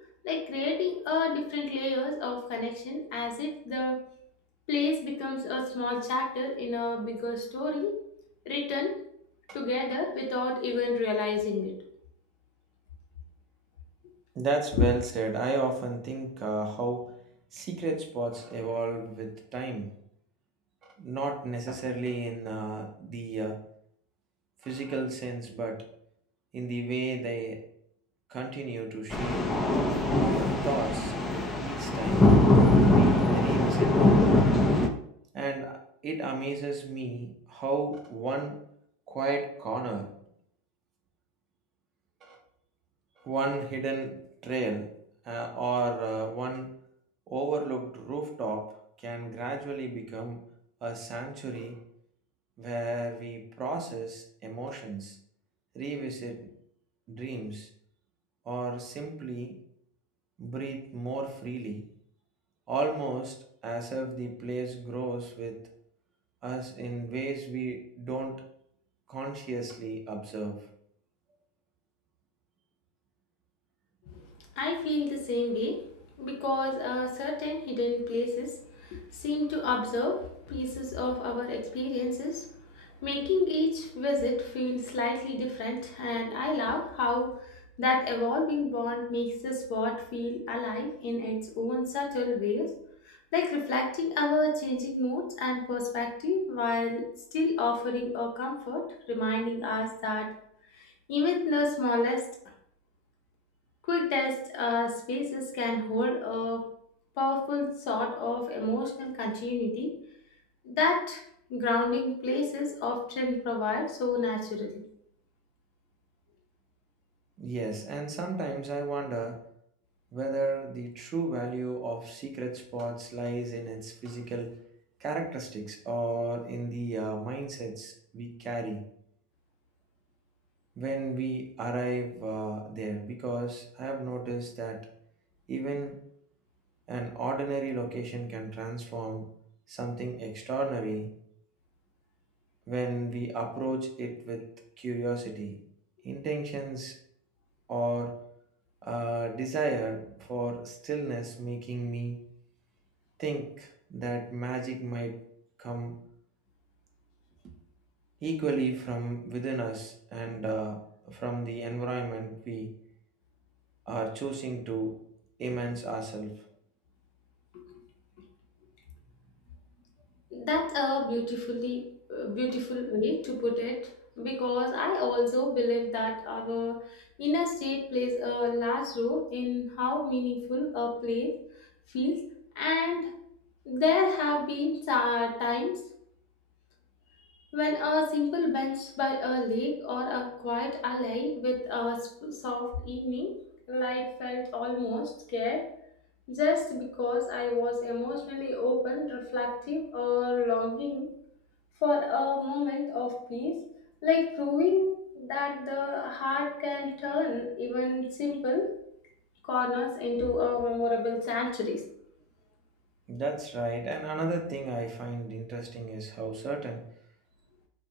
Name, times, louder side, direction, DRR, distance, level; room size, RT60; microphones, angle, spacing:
voice 1, 0.2-4.0 4.7-7.9 8.5-8.9 9.5-11.7 74.1-74.2 74.6-75.8 76.2-78.5 78.8-82.4 82.7-92.7 93.1-97.0 97.3-100.3 100.8-102.2 103.9-106.7 107.2-109.9 110.6-111.2 111.5-114.8 170.3-171.8 172.1-173.8 174.2-181.3 181.9-182.2 182.6-183.1 183.7-185.8 187.5-193.3 193.7-195.6 196.3-201.1 201.8-203.6 204.0-208.7 209.4-211.8, left 3 dB, 60° left, 1 dB, 0.6 m, -29 dB
voice 2, 14.3-17.1 17.5-19.9 21.0-23.6 24.6-25.8 26.5-27.6 28.3-29.4 30.2-31.1 31.6-32.3 32.9-34.2 35.3-38.6 39.1-40.1 42.2-42.4 43.2-44.2 44.4-44.9 45.2-46.7 47.3-48.7 49.0-50.4 50.8-51.8 52.6-55.2 55.7-56.4 57.1-57.7 58.5-59.5 60.4-61.8 62.7-63.4 63.6-65.6 66.4-68.4 69.1-70.6 117.4-119.4 120.1-124.5 125.0-128.8 130.8-134.8 135.5-136.0 136.9-139.3 139.7-141.1 142.7-144.4 144.8-145.6 146.0-147.0 147.7-148.2 148.8-152.3 153.2-155.2 155.6-156.0 158.2-160.8 161.0-162.7 163.9-164.9 165.4-166.3 213.1-216.9, right 3 dB, 35° right, 3 dB, 0.6 m, -33 dB
sound 1, 29.1-34.9, left 1 dB, 15° left, 0.4 m, -22 dB
2.4 x 2.2 x 2.7 m, 0.69 s
hypercardioid pair, 100°, 0 cm